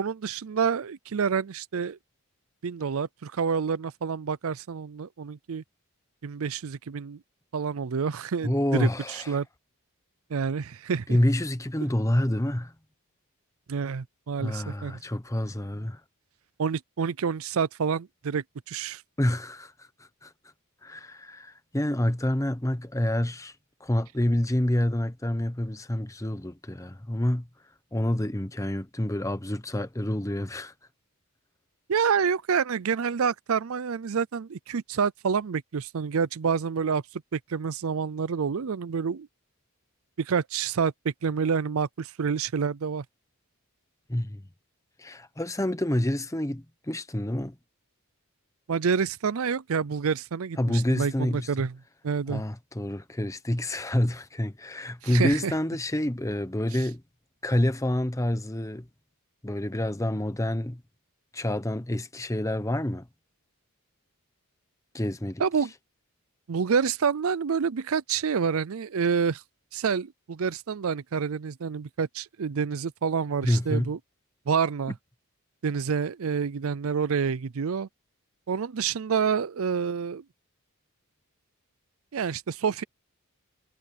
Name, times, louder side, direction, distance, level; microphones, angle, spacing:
voice 1, 0.0-2.0 2.6-5.6 6.2-7.2 7.5-9.5 10.3-11.2 13.7-15.0 16.6-19.0 31.9-39.3 40.2-43.0 48.7-51.7 52.0-52.4 55.0-55.5 65.4-65.7 66.5-69.4 69.7-74.0 74.5-74.9 75.6-77.9 78.5-80.2 82.1-82.8, right 6 dB, 65° right, 0.5 m, -28 dB
voice 2, 8.4-9.3 11.1-12.7 14.4-16.0 19.2-19.7 20.2-20.3 20.8-23.5 23.8-27.5 27.9-30.7 44.1-44.4 45.0-47.5 50.6-51.6 52.3-57.0 57.4-58.9 59.4-60.8 61.3-63.1 64.9-65.4 73.4-73.9, left 1 dB, 15° left, 1.0 m, -28 dB
head